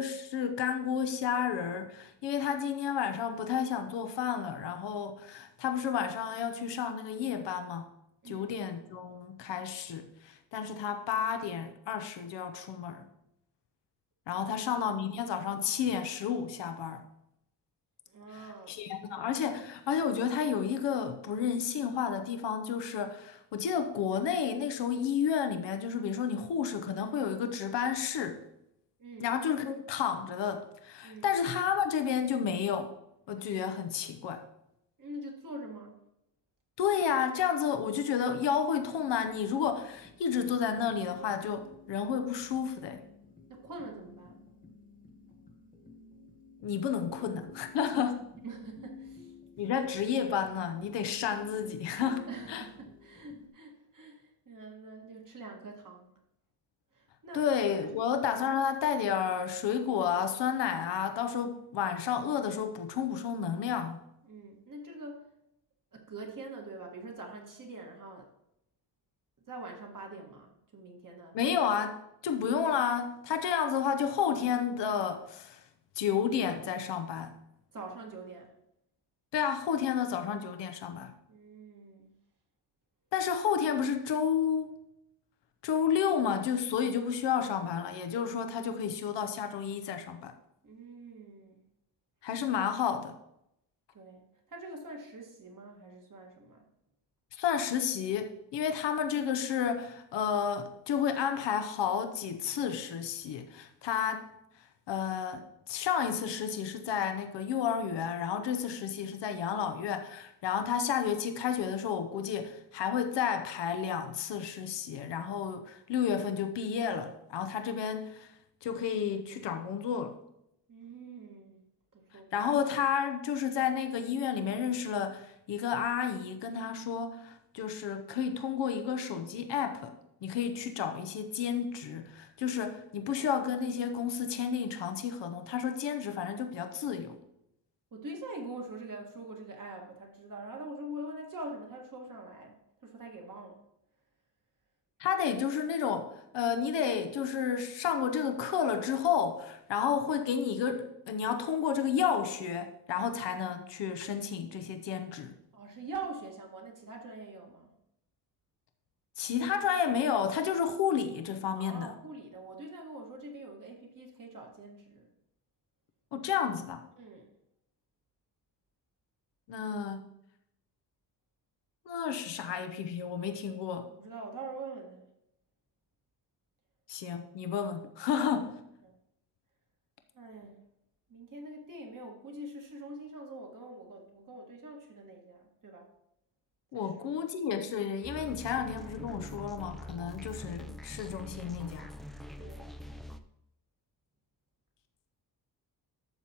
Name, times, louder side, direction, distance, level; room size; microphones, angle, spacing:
voice 1, 0.0-7.9 8.3-13.1 14.3-17.0 18.3-28.4 29.2-33.0 33.3-34.4 36.8-43.0 46.6-48.3 49.6-52.7 57.3-64.0 71.3-75.6 76.0-77.3 79.3-81.1 83.1-84.7 85.6-90.3 92.2-93.2 97.3-104.3 104.9-118.3 118.6-120.2 122.3-129.9 130.2-137.2 145.0-155.3 159.2-161.9 166.1-166.9 169.5-170.1 171.9-173.9 176.9-178.6 186.7-191.9, left 8 dB, 90° left, 0.8 m, -31 dB
voice 2, 18.1-18.8 29.0-29.3 31.0-31.3 35.0-36.0 43.5-44.4 48.4-49.3 52.3-56.1 56.9-57.5 57.8-57.9 64.2-65.2 65.9-68.3 69.5-71.4 77.7-78.5 81.3-82.2 90.6-91.6 93.9-96.6 120.7-121.6 121.9-122.3 137.9-143.6 155.5-157.7 161.5-165.1 167.0-167.3 173.9-175.1 178.8-178.9 180.1-180.6 181.1-185.9 186.7-186.9 192.4-192.7, right 2 dB, 50° right, 1.9 m, -44 dB
sound 1, 39.0-53.5, left 4 dB, 20° left, 1.2 m, -53 dB
sound 2, 188.0-193.2, equal, ahead, 0.5 m, -44 dB
12.0 x 7.0 x 3.0 m
cardioid pair, 110°, 41 cm